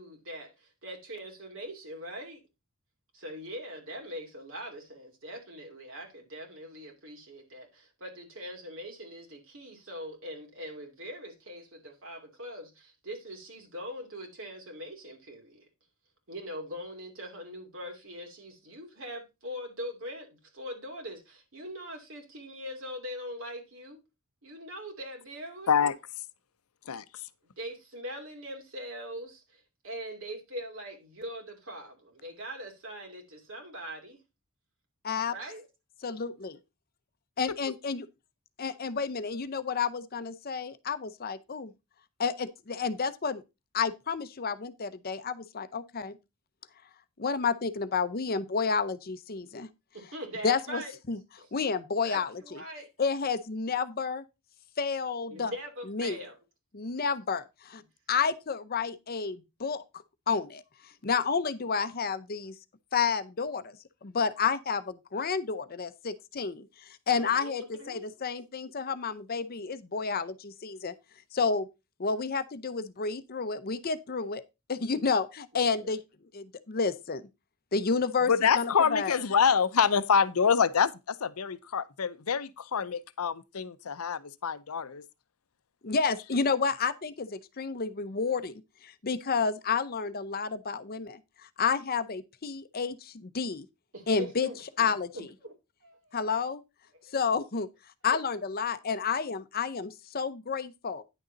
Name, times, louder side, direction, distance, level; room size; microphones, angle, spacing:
voice 1, 0.0-2.4 3.1-15.7 16.3-24.0 24.4-25.7 27.6-34.2 35.3-35.6 49.9-50.9 51.4-51.5 52.0-52.9 55.3-56.4 67.1-68.1 75.7-75.9 93.9-95.5 95.8-96.3 96.9-97.2 98.1-98.2, equal, 60° right, 2.7 m, -42 dB
voice 2, 25.7-26.0 26.9-27.3 37.6-37.7 78.3-85.0, left 6 dB, 90° left, 0.7 m, -26 dB
voice 3, 36.0-36.6 37.4-38.1 38.6-41.7 42.2-43.4 43.7-46.2 47.2-49.7 50.4-50.8 51.1-51.2 51.5-52.6 53.0-54.2 54.8-55.5 55.9-56.2 56.7-57.8 58.1-59.8 60.3-60.6 61.0-62.5 62.9-63.8 64.0-70.9 71.3-71.7 72.0-74.4 74.7-76.0 76.3-77.3 77.7-79.1 85.8-93.7 94.1-94.5 94.8-95.1 96.1-96.6 97.1-97.7 98.0-101.0, left 5 dB, 45° left, 0.6 m, -30 dB
10.0 x 6.5 x 3.9 m
head